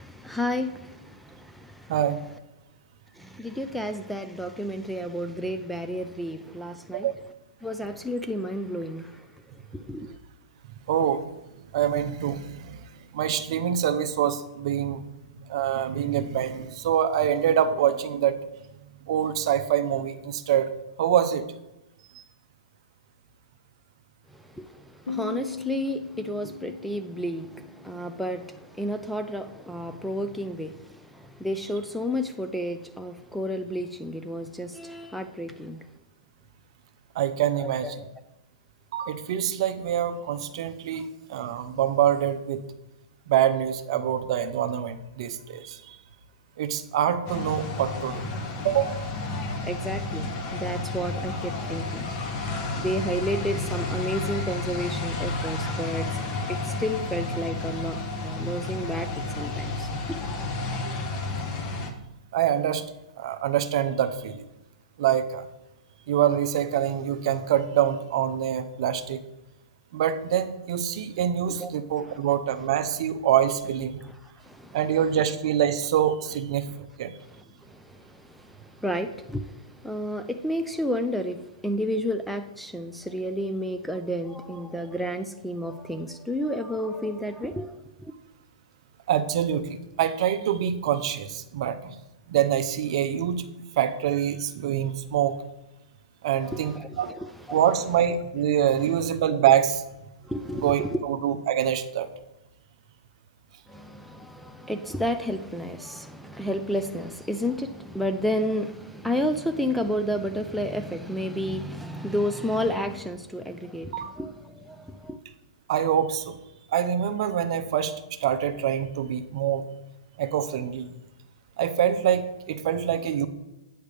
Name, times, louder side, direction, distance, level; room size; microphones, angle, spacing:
voice 1, 0.0-1.9 3.1-7.1 7.6-9.4 9.7-10.2 24.3-35.9 37.6-38.0 40.9-41.1 49.6-52.1 52.8-56.2 56.5-60.2 71.5-71.7 72.1-72.2 74.0-74.8 77.2-88.1 96.4-97.6 98.8-98.9 100.2-101.0 103.7-115.2, equal, ahead, 0.3 m, -31 dB
voice 2, 10.9-11.3 11.7-12.8 13.1-15.0 15.5-18.4 19.1-20.7 21.0-21.5 37.1-37.9 38.9-41.0 41.3-42.6 43.3-46.0 46.6-48.2 48.6-49.0 62.3-62.8 63.2-64.4 65.0-65.5 66.1-69.2 69.9-74.0 74.7-76.7 77.0-77.1 89.1-92.0 92.3-93.4 93.8-95.4 96.2-96.7 97.0-97.1 97.5-99.8 100.6-102.1 113.9-114.1 115.7-116.4 116.7-119.7 120.2-120.9 121.6-123.3, right 10 dB, 55° right, 0.7 m, -25 dB
Piano, 25.1-28.5, left 5 dB, 80° left, 1.2 m, -38 dB
sound 1, 47.3-61.9, left 3 dB, 35° left, 0.9 m, -31 dB
8.6 x 3.4 x 6.5 m
hypercardioid pair, 145°, 4 cm